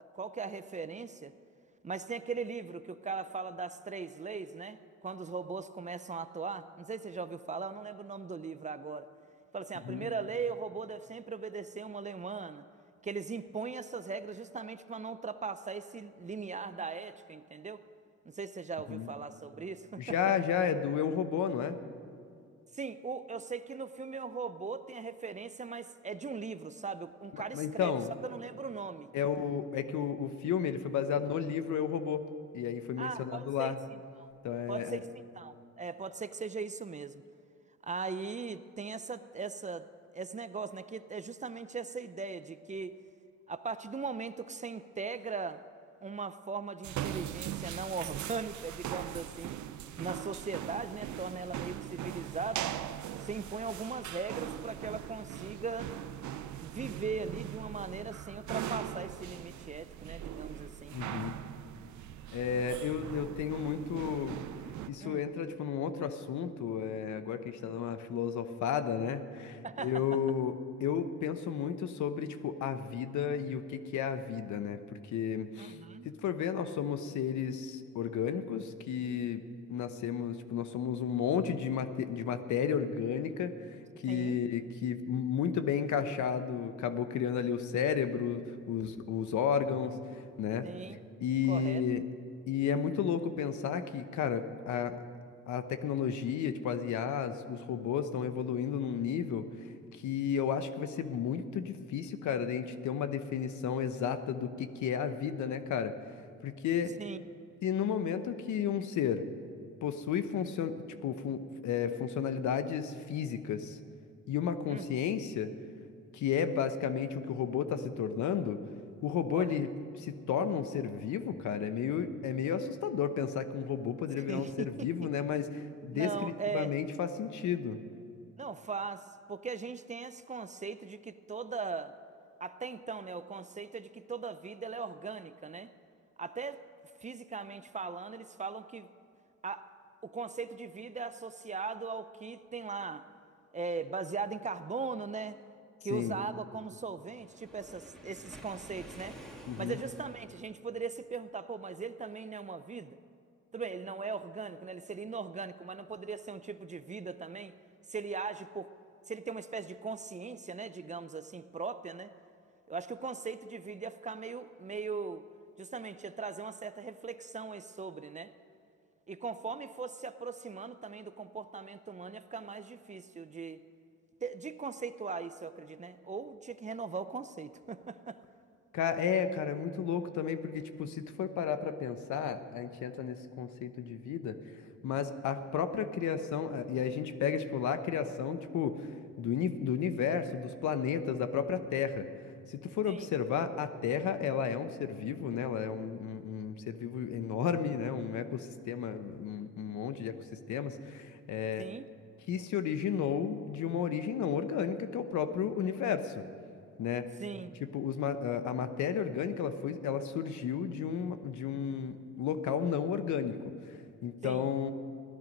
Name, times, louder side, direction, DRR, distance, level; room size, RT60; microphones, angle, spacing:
voice 1, 0.1-1.3 1.8-9.1 9.5-12.6 13.0-17.8 18.3-20.2 22.7-27.9 28.2-29.1 33.0-33.7 34.7-35.1 35.3-37.2 37.8-39.9 40.1-43.0 43.5-45.6 46.0-49.5 50.0-52.7 53.2-55.9 56.6-61.0 65.0-65.3 67.6-67.7 69.6-70.2 75.6-76.1 84.1-84.4 90.6-91.0 91.5-91.8 107.0-107.2 114.7-114.9 119.3-119.6 124.2-124.9 125.9-126.7 128.4-131.9 132.4-135.7 136.2-136.6 137.0-138.9 139.4-139.7 140.0-143.1 143.5-145.4 145.8-149.2 149.6-153.0 153.5-157.5 157.9-158.7 159.1-162.1 162.7-165.2 165.6-168.3 169.1-173.6 174.2-178.2 192.8-193.1 201.6-201.9 207.2-207.6 214.2-214.5, right 5 dB, 25° right, 12 dB, 0.5 m, -39 dB
voice 2, 20.0-21.8 27.5-28.1 29.1-32.2 32.5-33.8 34.4-35.0 60.9-61.4 62.3-64.4 64.9-74.8 75.1-75.8 76.0-83.8 84.0-90.0 90.4-90.7 91.2-92.0 92.5-95.0 95.5-99.5 99.9-105.9 106.4-106.9 107.6-109.3 109.8-113.8 114.3-115.5 116.1-118.6 119.0-119.7 120.0-127.8 145.9-146.2 149.5-149.8 178.7-184.4 184.8-188.9 189.2-192.1 192.5-201.7 202.3-206.2 206.8-207.1 207.7-213.5 214.0-214.7, left 8 dB, 75° left, 11 dB, 0.9 m, -33 dB
sound 1, 46.8-64.9, right 11 dB, 70° right, 0.6 m, -40 dB
Waves surf, 147.1-150.4, right 1 dB, ahead, 2.2 m, -50 dB
17.0 x 12.5 x 5.3 m, 2.4 s
cardioid pair, 90°, 30 cm